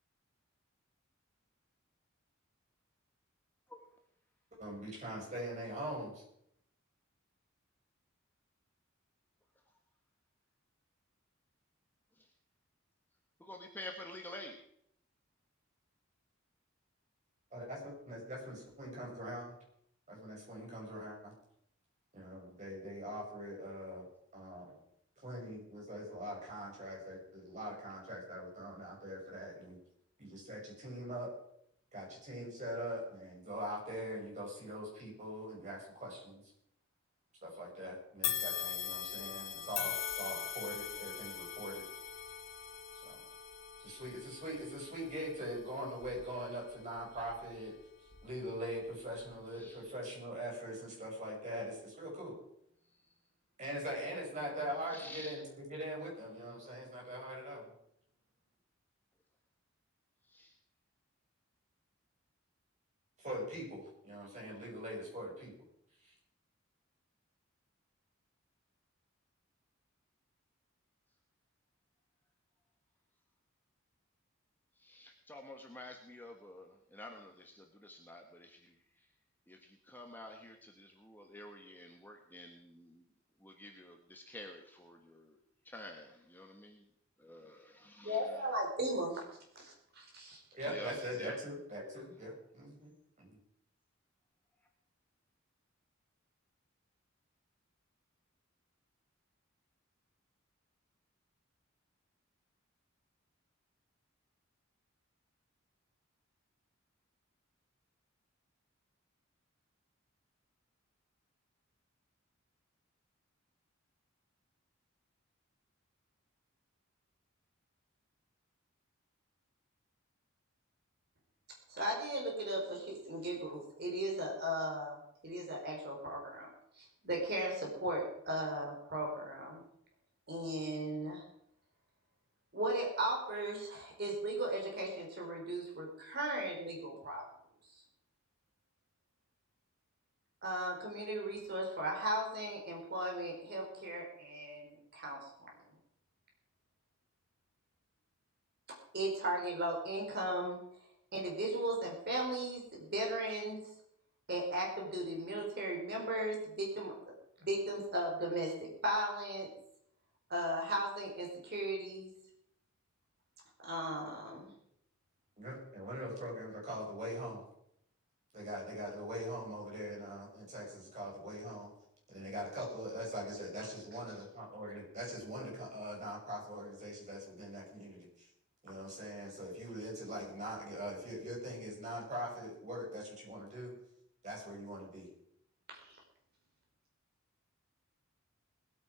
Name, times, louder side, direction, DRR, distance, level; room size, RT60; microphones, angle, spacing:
voice 1, 4.6-6.2 17.5-19.5 20.1-21.3 22.1-24.1 24.3-24.7 25.2-29.8 30.2-31.3 31.9-36.4 37.4-41.8 43.0-43.2 43.8-47.7 48.2-52.4 53.6-57.6 63.2-65.5 66.0-66.1 90.5-92.9 93.2-93.4 165.4-167.4 168.3-171.7 172.1-178.3 178.6-183.7 184.2-185.1, equal, 35° right, -2 dB, 6.3 m, -42 dB
voice 2, 13.4-14.6 49.5-49.8 54.9-55.4 60.3-60.5 74.8-79.1 79.5-83.1 83.4-85.4 85.6-86.9 87.2-88.4 90.7-91.4, left 1 dB, 10° left, 2 dB, 1.3 m, -50 dB
sound 1, 38.2-47.5 48.1-48.2 49.2-49.3, left 9 dB, 90° left, 1.5 m, -41 dB
voice 3, 88.0-89.2 89.5-90.4 121.7-126.5 126.8-129.6 130.3-131.2 132.5-137.2 140.4-145.5 148.9-150.6 151.1-153.6 154.3-157.0 157.4-159.5 160.3-162.1 163.6-164.5 185.7-186.0, right 1 dB, 55° right, 0 dB, 4.9 m, -37 dB
20.0 x 9.1 x 5.0 m, 0.70 s
head